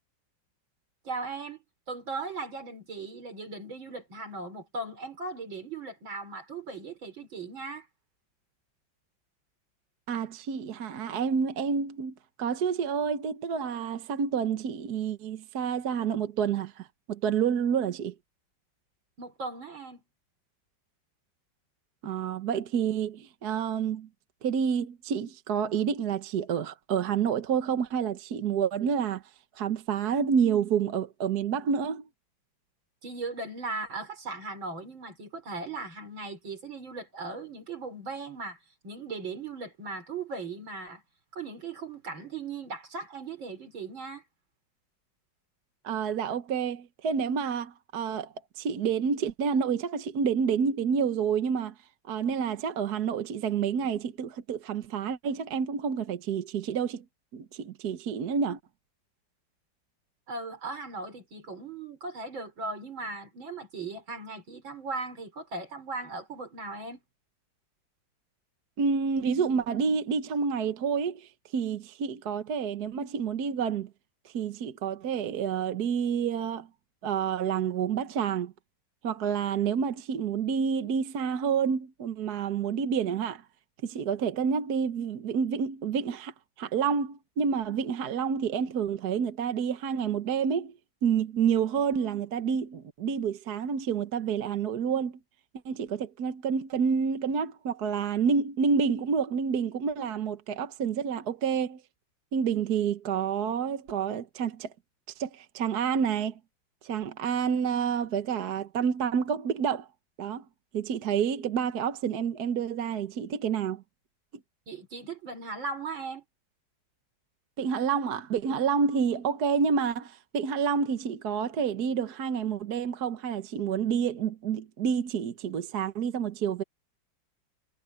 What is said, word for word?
Chào em, tuần tới là gia đình chị là dự định đi du lịch Hà Nội một tuần. Em có địa điểm du lịch nào mà thú vị giới thiệu cho chị nha. À chị hả em em có chứ chị ơi, tức tức là sang tuần chị xa ra Hà Nội một tuần hả? Một tuần luôn luôn hả chị? Một tuần á em. Ờ, vậy thì um, thế thì chị có ý định là chỉ ở ở Hà Nội thôi không, hay là chị muốn là khám phá nhiều vùng ở ở miền Bắc nữa? Chị dự định là ở khách sạn Hà Nội, nhưng mà chị có thể là hàng ngày chị sẽ đi du lịch ở những cái vùng ven, mà những địa điểm du lịch mà thú vị, mà có những cái khung cảnh thiên nhiên đặc sắc em giới thiệu cho chị nha. À, dạ ok. Thế nếu mà ờ, chị đến chị đến Hà Nội thì chắc là chị cũng đến đến đến nhiều rồi, nhưng mà ờ, nên là chắc ở Hà Nội chị dành mấy ngày chị tự tự khám phá đây, chắc em cũng không cần phải chỉ chỉ chị đâu, chị chị chỉ chị nữa nhở. Ừ, ở Hà Nội thì chị cũng có thể được rồi, nhưng mà nếu mà chị hàng ngày chị tham quan thì có thể tham quan ở khu vực nào em? Ừm, ví dụ mà đi đi trong ngày thôi ý, thì chị có thể, nếu mà chị muốn đi gần thì chị có thể ờ, đi ờ, ờ, làng gốm Bát Tràng, hoặc là nếu mà chị muốn đi đi xa hơn mà muốn đi biển chẳng hạn thì chị có thể cân nhắc đi vịnh vịnh vịnh Hạ, Hạ Long. Nhưng mà vịnh Hạ Long thì em thường thấy người ta đi hai ngày một đêm ấy, Nhi- nhiều hơn là người ta đi đi buổi sáng xong chiều người ta về lại Hà Nội luôn, nên chị có thể cân cân cân cân nhắc. Hoặc là Ninh Ninh Bình cũng được, Ninh Bình cũng là một cái option rất là ok. Ninh Bình thì có có Tràng Tràng, Tràng Tràng An này, Tràng An ờ, với cả Tam Tam Cốc Bích Động. Đó thì chị thấy cái ba cái option em em đưa ra thì chị thích cái nào? Chị chị thích Vịnh Hạ Long á em. Vịnh Hạ Long ạ? Vịnh Hạ Long thì ok, nhưng mà Vịnh Hạ Long thì chị có thể đi được hai ngày một đêm không, hay là chị muốn đi đi, đi chỉ chỉ buổi sáng đi xong một chiều về?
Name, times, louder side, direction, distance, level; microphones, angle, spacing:
voice 1, 1.0-7.9 19.2-20.0 33.0-38.6 38.8-41.0 41.3-44.2 60.3-67.0 114.7-116.2, right 3 dB, 80° right, 5.1 m, -38 dB
voice 2, 10.1-18.1 22.0-24.1 24.4-29.2 29.6-32.0 45.8-51.7 52.1-57.0 57.3-58.6 68.8-73.9 74.2-76.7 77.0-78.5 79.0-83.4 83.8-90.7 91.0-95.2 95.6-101.8 102.3-104.7 105.2-106.4 106.8-109.9 110.2-110.4 110.7-113.8 117.6-126.6, right 7 dB, 60° right, 1.5 m, -29 dB
omnidirectional pair, 2.1 m